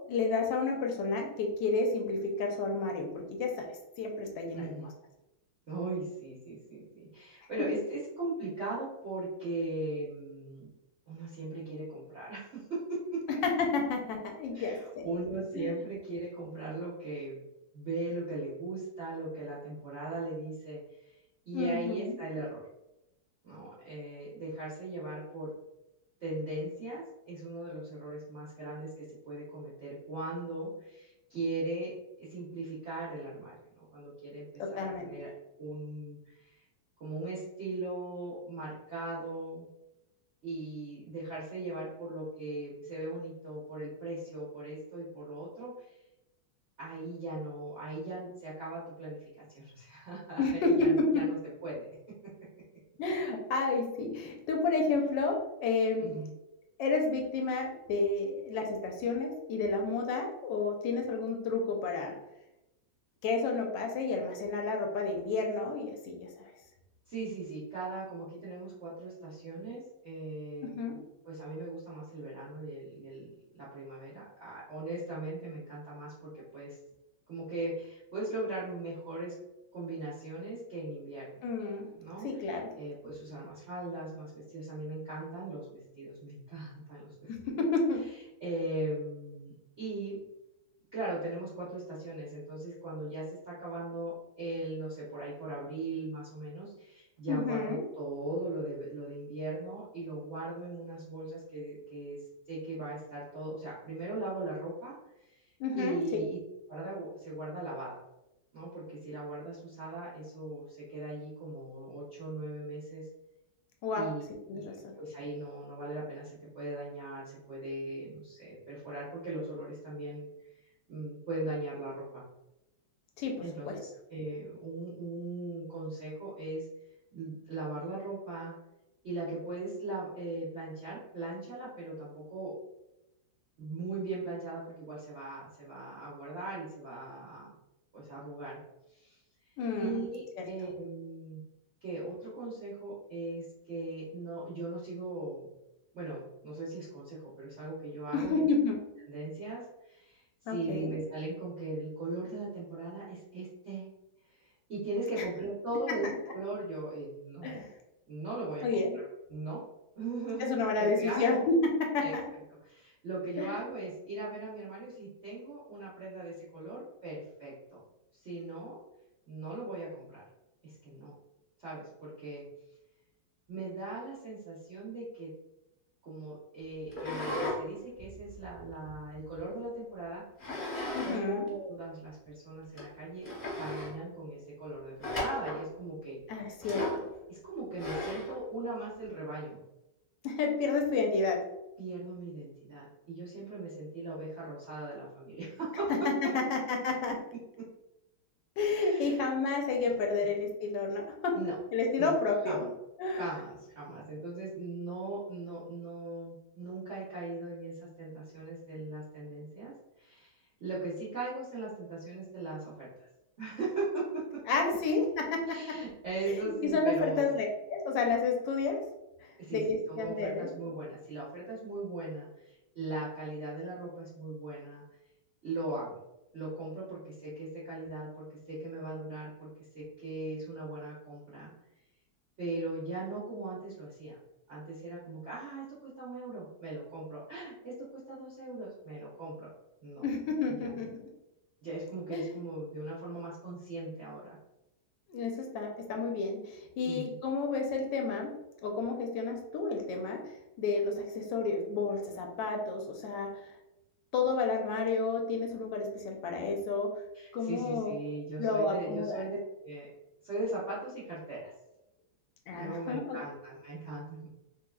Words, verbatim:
le das a una persona que quiere simplificar su armario, porque ya sabes, siempre está lleno de cosas. Uy, sí, sí, sí, sí. Bueno, es es complicado porque, mm, uno siempre quiere comprar. Ya sé. Uno siempre quiere comprar lo que ve, lo que le gusta, lo que la temporada le dice, y ahí Ujú. está el error, ¿no? Eh, dejarse llevar por tendencias es uno de los errores más grandes que se puede cometer cuando quiere simplificar el armario, ¿no? Cuando quiere empezar a Totalmente. tener un como un estilo marcado y dejarse llevar por lo que se ve bonito, por el precio, por esto y por lo otro, ahí ya no, ahí ya se acaba tu planificación, o sea, ahí ya ya no se puede. Ay, sí. Tú, por ejemplo, em, Ujú. ¿eres víctima de las estaciones y de la moda o tienes algún truco para que eso no pase y almacenar la ropa de invierno y así, ya sabes? Sí, sí, sí, cada como aquí tenemos cuatro estaciones, em, Ujú. pues a mí me gusta más el verano y el y el la primavera. Ah, honestamente, me encanta más porque, pues, como que puedes lograr mejores combinaciones que en invierno, Mm, ¿no? sí, claro. Eh, puedes usar más faldas, más vestidos. A mí me encantan los vestidos, me encantan los vestidos. Em, y claro, tenemos cuatro estaciones, entonces, cuando ya se está acabando el, no sé, por ahí por abril, más o menos, ya guardo Ujú. todo lo de lo de invierno y lo guardo en unas bolsas que que sé que va a estar todo, o sea, primero lavo la ropa Ujú, sí. y y guarda se guarda lavada, ¿no? Porque si la guardas usada, eso se queda allí como ocho o nueve meses Guau, y sí, tienes y, razón. pues, ahí no no vale la pena, se te puede dañar, se puede, no sé, perforar, porque los olores también, mm, pueden dañar la ropa. Sí, por Entonces, supuesto. eh, un un consejo es l lavar la ropa y la que puedes la eh, planchar, plánchala, pero tampoco muy bien planchada, porque igual se va se va a guardar y se va, pues, a arrugar. Mm, Y, cierto. em, que otro consejo es que no yo no sigo, bueno, no sé si es consejo, pero es algo que yo hago, no sigo las tendencias. Si me Okey. salen con que el color de la temporada es este, y tienes que comprar todo de ese color, yo, eh, no, no lo voy a Muy comprar, bien. no. Es una buena Lo que decisión. hago exacto. Lo que yo hago es ir a ver a mi armario, si tengo una prenda de ese color, perfecto. Si no, no lo voy a comprar. Es que no, ¿sabes? Porque me da la sensación de que como, eh eh, se dice que ese es la la el color de la temporada, Ujú. todas las personas en la calle caminan con ese color de temporada, y es como que Ah, cierto. es como que me siento una más del rebaño. Pierdes tu identidad. Pierdo mi identidad, y yo siempre me sentí la oveja rosada de la familia. Y jamás hay que perder el estilo, ¿no? No, El estilo no, propio. jamás, jamás, jamás. Entonces, no no no nunca he caído en esas tentaciones de las tendencias. Lo que sí caigo es en las tentaciones de las ofertas. Ah, ¿sí? Eso ¿Y sí, son pero ofertas de o sea, las estudias? sí, De sí, que son sean ofertas de muy buenas. Si la oferta es muy buena, la calidad de la ropa es muy buena, lo hago. Lo compro porque sé que es de calidad, porque sé que me va a durar, porque sé que es una buena compra, pero ya no como antes lo hacía. Antes era como que: "Ah, esto cuesta un euro, me lo compro. ¡Ah! Esto cuesta dos euros, me lo compro". No, ya no. Ya es como que es como de una forma más consciente ahora. Eso está está muy bien. ¿Y Ujú. cómo ves el tema, o cómo gestionas tú el tema de los accesorios? Bolsas, zapatos, o sea, ¿todo va al armario? ¿Tienes un lugar especial para eso? Sí, sí, ¿Cómo sí, yo soy lo de yo soy acomodas? de eh, soy de zapatos y carteras. Ah. Yo me encantan, me encantan.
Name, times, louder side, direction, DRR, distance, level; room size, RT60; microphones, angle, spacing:
voice 1, 0.1-4.7 13.4-15.0 15.5-15.7 21.5-22.2 34.6-35.1 50.4-51.2 53.0-56.2 56.8-62.2 63.2-66.5 70.7-71.0 81.4-81.9 82.2-82.7 87.3-88.1 97.3-97.8 105.6-106.0 113.8-114.1 114.5-114.9 123.2-123.8 139.6-140.0 148.1-148.8 150.5-151.0 155.1-155.2 157.4-157.7 158.6-159.0 160.4-162.2 163.4-163.5 180.9-181.5 186.3-187.1 190.2-191.4 196.3-197.1 198.6-201.4 201.7-202.7 203.0-203.2 214.5-215.8 216.3-218.8 219.2-220.5 240.0-241.1 242.1-242.3 245.1-248.3 248.6-250.2 250.6-253.4 254.1-257.0 257.3-257.9 258.4-259.2 262.5-263.2, left 3 dB, 70° left, 2 dB, 1.2 m, -31 dB
voice 2, 4.5-4.9 5.7-10.7 11.1-13.2 14.5-17.4 17.7-21.1 21.5-22.6 23.4-25.5 26.2-31.9 32.2-35.3 35.6-36.6 37.0-39.7 40.4-45.9 46.8-51.4 51.6-51.9 56.0-56.3 67.1-71.0 71.2-76.7 77.3-79.3 79.7-81.3 81.9-87.5 88.4-90.2 90.9-102.2 102.5-104.9 105.2-105.3 105.7-106.4 106.7-108.0 108.5-113.1 114.0-114.2 114.5-120.3 120.9-122.3 123.4-126.7 127.1-128.5 129.0-132.5 133.6-137.5 137.9-138.6 138.9-139.2 139.8-141.4 141.8-145.5 145.9-148.4 149.1-150.2 150.5-153.9 154.7-157.7 158.1-159.0 159.3-159.6 160.0-161.4 162.0-162.1 162.7-167.8 168.2-168.8 169.3-170.2 170.6-171.1 171.6-172.4 173.5-175.3 176.0-180.2 181.0-183.3 183.6-186.2 187.3-189.6 191.8-196.3 196.9-197.7 198.8-199.2 199.8-199.9 200.2-200.3 201.3-201.6 202.0-202.1 202.4-202.6 203.1-212.9 213.4-214.4 215.5-217.4 219.4-224.8 225.4-226.0 226.3-229.5 229.7-231.5 232.4-234.2 234.5-239.5 239.8-240.1 240.5-240.8 241.6-244.4 246.8-247.1 257.1-259.9 260.2-261.5 262.5-264.3, right 2 dB, 70° right, -7 dB, 0.6 m, -39 dB
sound 1, 176.9-177.6 178.0-179.4 180.4-181.2 181.5-181.6 182.3-182.4 182.8-182.9 183.2-183.9 185.0-185.6 186.6-187.0 187.8-188.4, left 1 dB, 30° left, 1.2 m, -36 dB
3.6 x 3.0 x 2.2 m, 0.92 s
omnidirectional pair, 2.3 m